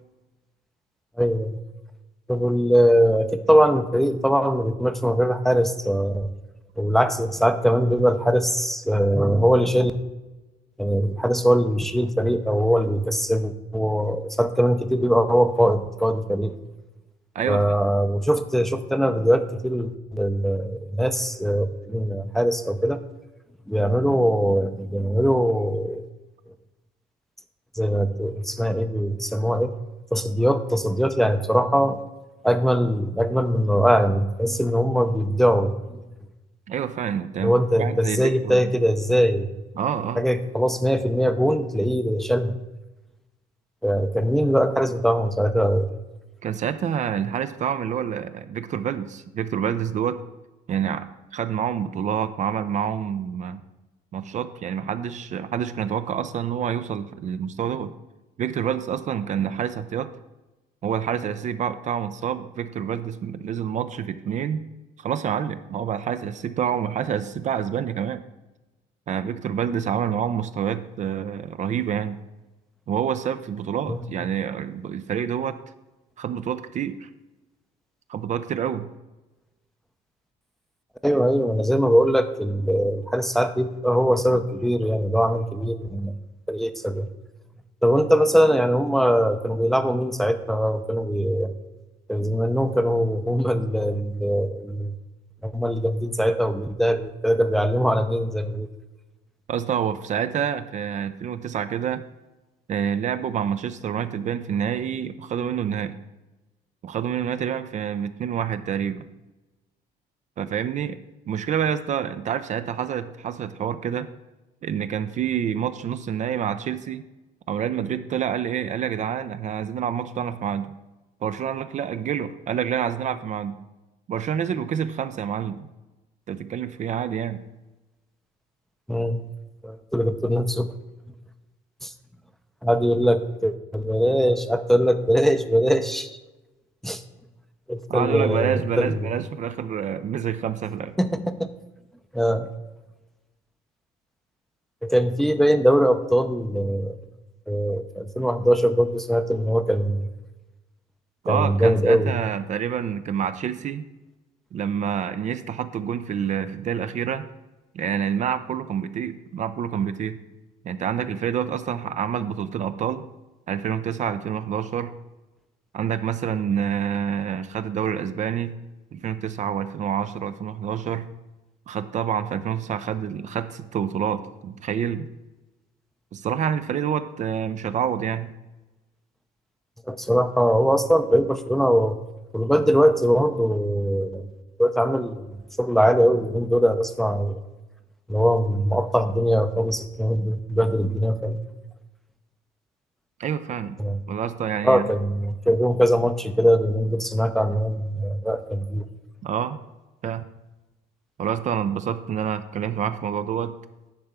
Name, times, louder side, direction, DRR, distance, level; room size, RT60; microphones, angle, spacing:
voice 1, 1.2-1.6 2.3-6.3 6.8-9.9 10.8-16.6 17.5-23.0 23.7-26.1 27.7-29.7 30.1-32.0 32.4-36.0 37.4-39.5 40.2-42.6 43.8-45.9 73.9-74.0 81.0-86.1 86.5-87.1 87.8-91.5 92.1-95.0 95.4-98.7 128.9-129.2 129.6-130.7 131.8-131.9 132.6-136.2 136.8-137.0 137.7-139.1 141.0-141.5 142.1-142.5 144.8-147.0 147.5-150.1 151.3-152.2 179.9-182.0 182.3-184.3 184.6-185.3 185.6-187.4 188.1-191.4 193.8-194.0 194.6-198.9, equal, ahead, 8 dB, 0.5 m, -21 dB
voice 2, 36.7-37.5 37.8-38.6 39.8-40.3 46.4-50.2 50.7-53.6 54.1-57.9 58.4-60.1 60.8-64.7 65.0-68.2 69.1-72.2 72.9-75.6 76.2-77.1 78.1-78.9 99.5-102.0 102.7-105.9 106.8-109.1 110.4-111.0 111.3-114.1 114.6-117.0 117.5-120.7 121.2-123.6 124.1-125.7 126.3-127.4 137.9-140.9 151.2-153.8 154.5-157.3 157.7-160.2 160.6-163.0 163.5-164.9 165.7-168.6 168.9-171.1 171.7-175.1 176.1-178.3 193.2-193.8 194.1-194.9 199.2-199.6 200.0-200.3 201.2-203.6, right 8 dB, 45° right, 11 dB, 0.5 m, -27 dB
10.0 x 3.4 x 6.8 m, 1.1 s
cardioid pair, 110°, 17 cm